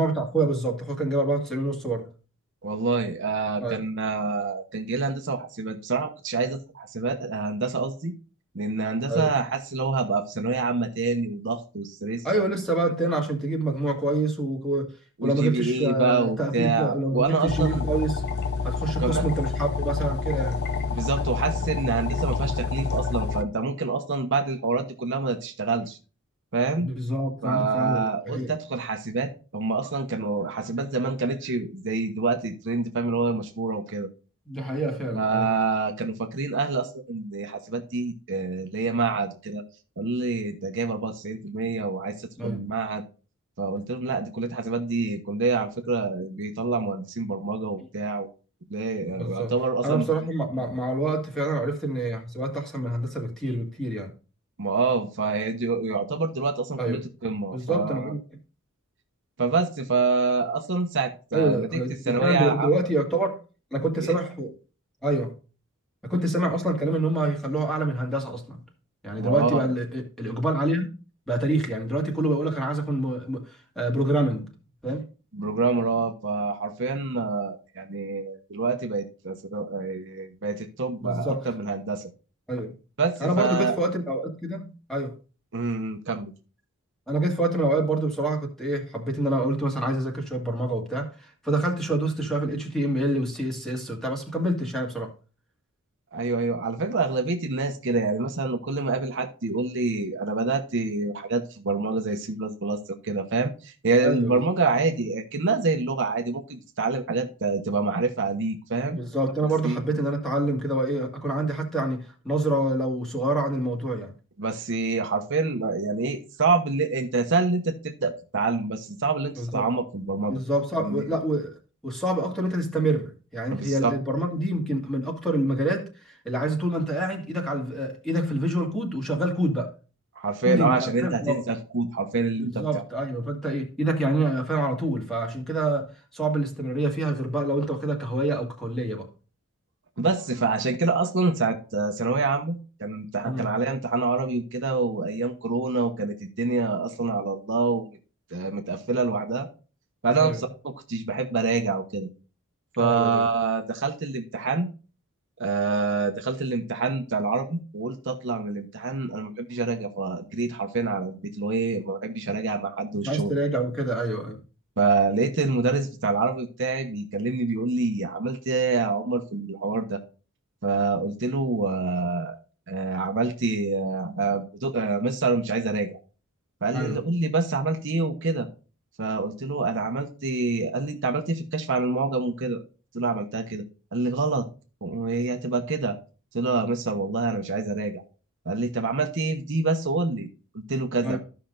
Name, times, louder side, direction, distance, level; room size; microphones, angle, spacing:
voice 1, 0.0-2.1 3.6-3.8 9.1-9.3 12.2-14.9 15.2-18.2 18.6-20.6 26.8-28.5 34.5-35.5 42.4-42.6 49.1-49.5 49.8-54.1 56.7-57.0 57.5-58.2 61.3-63.4 63.7-64.5 65.0-65.3 66.0-68.6 69.0-70.9 71.3-74.5 74.8-75.1 81.0-81.4 82.5-82.7 83.2-85.2 87.1-95.1 104.0-104.4 108.9-114.1 119.4-119.7 120.3-121.5 121.8-129.7 130.4-131.4 132.4-139.1 143.2-143.5 150.2-150.4 152.8-153.2 163.0-164.4 176.7-177.0 191.0-191.2, right 1 dB, ahead, 1.8 m, -27 dB
voice 2, 2.6-8.1 8.5-12.5 15.2-17.8 19.0-19.2 20.9-26.0 26.5-26.9 27.4-34.1 35.1-39.6 40.0-43.0 43.6-48.3 48.7-50.1 54.6-58.1 59.4-62.7 64.0-64.2 69.2-69.6 75.3-82.1 83.0-83.8 85.5-86.3 96.1-109.0 109.6-109.8 114.4-120.4 120.8-121.1 123.5-123.9 130.2-132.8 140.0-147.9 148.3-149.5 150.0-152.1 152.8-154.7 155.4-163.3 164.8-170.0 170.6-172.4 172.7-176.0 176.6-178.5 179.0-182.6 182.9-183.6 183.9-184.5 184.8-186.0 186.3-188.0 188.5-190.3 190.5-191.2, right 4 dB, 60° right, 0.9 m, -26 dB
sound 1, 17.5-23.4, left 5 dB, 50° left, 0.6 m, -28 dB
14.0 x 5.7 x 2.5 m
head